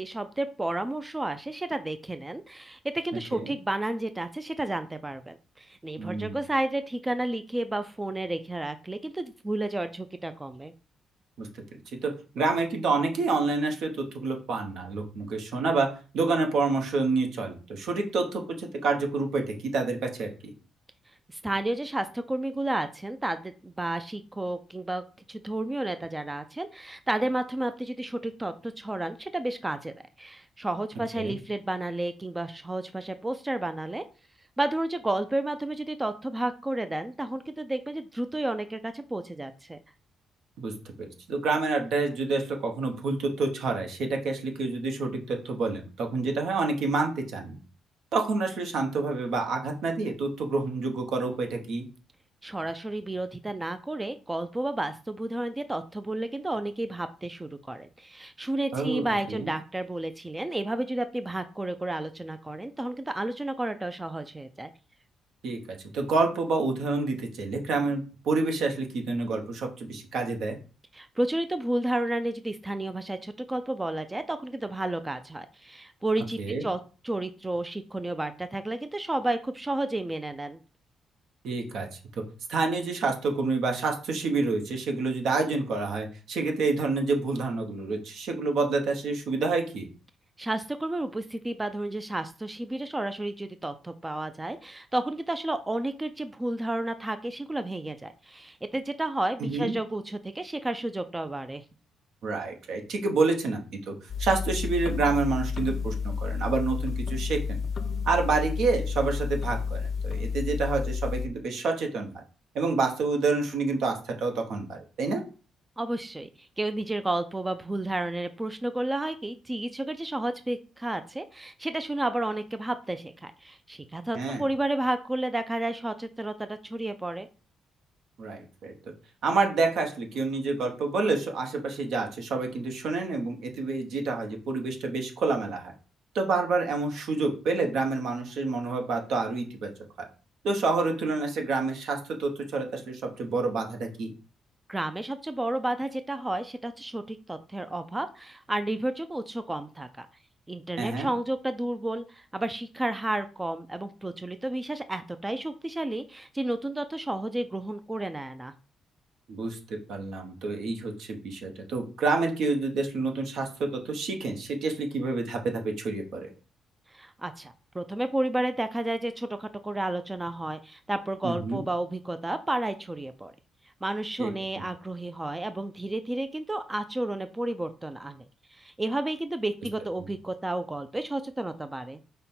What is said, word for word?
যে শব্দের পরামর্শ আসে সেটা দেখে নেন। এতে কিন্তু ওকে। সঠিক বানান যেটা আছে সেটা জানতে পারবেন। হুম। নির্ভরযোগ্য সাইটে ঠিকানা লিখে বা ফোনে রেখে রাখলে কিন্তু ভুলে যাওয়ার ঝুঁকিটা কমে। বুঝতে পেরেছি। তো গ্রামে কিন্তু অনেকেই অনলাইনে আসলে তথ্যগুলো পান না। লোকমুখে শোনা বা দোকানের পরামর্শ নিয়ে চলেন। তো সঠিক তথ্য পৌঁছাতে কার্যকর উপায়টা কি তাদের কাছে আরকি? স্থানীয় যে স্বাস্থ্যকর্মীগুলো আছেন তাদের বা শিক্ষক কিংবা কিছু ধর্মীয় নেতা যারা আছেন তাদের মাধ্যমে আপনি যদি সঠিক তথ্য ছড়ান সেটা বেশ কাজে দেয়। সহজ ওকে। ভাষায় লিফলেট বানালে কিংবা সহজ ভাষায় পোস্টার বানালে বা ধরুন যে গল্পের মাধ্যমে যদি তথ্য ভাগ করে দেন তখন কিন্তু দেখবেন যে দ্রুতই অনেকের কাছে পৌঁছে যাচ্ছে। বুঝতে পেরেছি। তো গ্রামের আড্ডায় যদি আসলে কখনো ভুল তথ্য ছড়ায়, সেটাকে আসলে কেউ যদি সঠিক তথ্য বলেন, তখন যেটা হয় অনেকেই মানতে চান না। তখন আসলে শান্তভাবে বা আঘাত না দিয়ে তথ্য গ্রহণযোগ্য করার উপায়টা কি? সরাসরি বিরোধিতা না করে গল্প বা বাস্তব উদাহরণ দিয়ে তথ্য বললে কিন্তু অনেকেই ভাবতে শুরু করেন। ও শুনেছি বা ওকে। একজন ডাক্তার বলেছিলেন এভাবে যদি আপনি ভাগ করে করে আলোচনা করেন তখন কিন্তু আলোচনা করাটাও সহজ হয়ে যায়। ঠিক আছে। তো গল্প বা উদাহরণ দিতে চাইলে গ্রামের পরিবেশে আসলে কি ধরনের গল্প সবচেয়ে বেশি কাজে দেয়? প্রচলিত ভুল ধারণা নিয়ে যদি স্থানীয় ভাষায় ছোট গল্প বলা যায় তখন কিন্তু ভালো কাজ হয়। ওকে। পরিচিতি চ- চরিত্র শিক্ষণীয় বার্তা থাকলে কিন্তু সবাই খুব সহজেই মেনে নেন। ঠিক আছে। তো স্থানীয় যে স্বাস্থ্যকর্মী বা স্বাস্থ্য শিবির রয়েছে, সেগুলো যদি আয়োজন করা হয়, সেক্ষেত্রে এই ধরনের যে ভুল ধারণাগুলো রয়েছে, সেগুলো বদলাতে আসলে সুবিধা হয় কি? স্বাস্থ্যকর্মীর উপস্থিতি বা ধরুন যে স্বাস্থ্য শিবিরে সরাসরি যদি তথ্য পাওয়া যায় তখন কিন্তু আসলে অনেকের যে ভুল ধারণা থাকে সেগুলো ভেঙে যায়। এতে যেটা হয় হু, হু। বিশ্বাসযোগ্য উৎস থেকে শেখার সুযোগটাও বাড়ে। Right, right. ঠিকই বলেছেন আপনি তো। স্বাস্থ্য শিবিরে গ্রামের মানুষ কিন্তু প্রশ্ন করেন, আবার নতুন কিছু শেখেন। আর বাড়ি গিয়ে সবার সাথে ভাগ করেন। তো এতে যেটা হয় যে সবাই কিন্তু বেশ সচেতন হয় এবং বাস্তব উদাহরণ শুনে কিন্তু আস্থাটাও তখন বাড়ে। তাই না? অবশ্যই কেউ নিজের গল্প বা ভুল ধারণার প্রশ্ন করলে হয় কি চিকিৎসকের যে সহজ ব্যাখ্যা আছে সেটা শুনে আবার অনেককে ভাবতে শেখায়। শেখা তথ্য হ্যাঁ, পরিবারে ভাগ করলে দেখা যায় সচেতনতাটা ছড়িয়ে পড়ে। Right, right. তো আমার দেখা আসলে কেউ নিজের গল্প বললে স আশেপাশে যা আছে সবাই কিন্তু শোনেন এবং এতে বে যেটা হয় যে পরিবেশটা বেশ খোলামেলা হয়। তো বারবার এমন সুযোগ পেলে গ্রামের মানুষের মনোভাব বা তো আরো ইতিবাচক হয়। তো শহরের তুলনায় আসলে গ্রামের স্বাস্থ্য তথ্য ছড়াতে আসলে সবচেয়ে বড় বাধাটা কি? গ্রামে সবচেয়ে বড় বাধা যেটা হয় সেটা হচ্ছে সঠিক তথ্যের অভাব আর নির্ভরযোগ্য উৎস কম থাকা। হ্যাঁ, ইন্টারনেট হ্যাঁ। সংযোগটা দুর্বল, আবার শিক্ষার হার কম এবং প্রচলিত বিশ্বাস এতটাই শক্তিশালী যে নতুন তথ্য সহজেই গ্রহণ করে নেয় না। বুঝতে পারলাম। তো এই হচ্ছে বিষয়টা। তো গ্রামের কেউ যদি আসলে নতুন স্বাস্থ্য তথ্য শিখেন, সেটি আসলে কিভাবে ধাপে, ধাপে ছড়িয়ে পড়ে? আচ্ছা, প্রথমে পরিবারে দেখা যায় যে ছোটখাটো করে আলোচনা হয়, তারপর হুম, গল্প হুম। বা অভিজ্ঞতা পাড়ায় ছড়িয়ে পড়ে। মানুষ ঠিক শোনে, আছে। আগ্রহী হয় এবং ধীরে ধীরে কিন্তু আচরণে পরিবর্তন আনে। এভাবেই কিন্তু বুঝতে ব্যক্তিগত পারলাম। অভিজ্ঞতা ও গল্পে সচেতনতা বাড়ে।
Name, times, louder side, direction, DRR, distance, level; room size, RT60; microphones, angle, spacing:
voice 1, 0.0-10.7 21.3-25.0 25.3-29.9 30.2-34.0 34.6-39.8 52.4-64.7 70.9-80.6 90.4-101.6 115.8-127.3 144.7-150.1 150.5-158.5 166.9-173.3 173.8-178.2 178.5-182.0, right 1 dB, 15° right, 10 dB, 0.3 m, -31 dB
voice 2, 6.0-6.4 11.4-11.5 12.0-15.9 16.1-20.5 31.2-31.3 40.6-40.7 41.0-47.6 48.1-51.8 58.7-59.5 65.4-65.6 65.9-70.6 76.4-76.6 81.4-81.9 82.2-82.3 82.5-89.9 99.4-99.7 102.2-103.9 104.2-107.7 108.0-112.1 112.5-115.2 124.1-124.4 128.2-128.7 129.2-135.7 136.1-139.7 140.4-144.1 150.8-151.1 159.3-166.3 171.2-171.6 174.2-174.3, right 3 dB, 70° right, 3 dB, 0.9 m, -28 dB
sound 1, 104.1-111.3, left 5 dB, 50° left, 0.5 m, -31 dB
5.2 x 2.2 x 4.2 m, 0.36 s
cardioid pair, 90°, 0 cm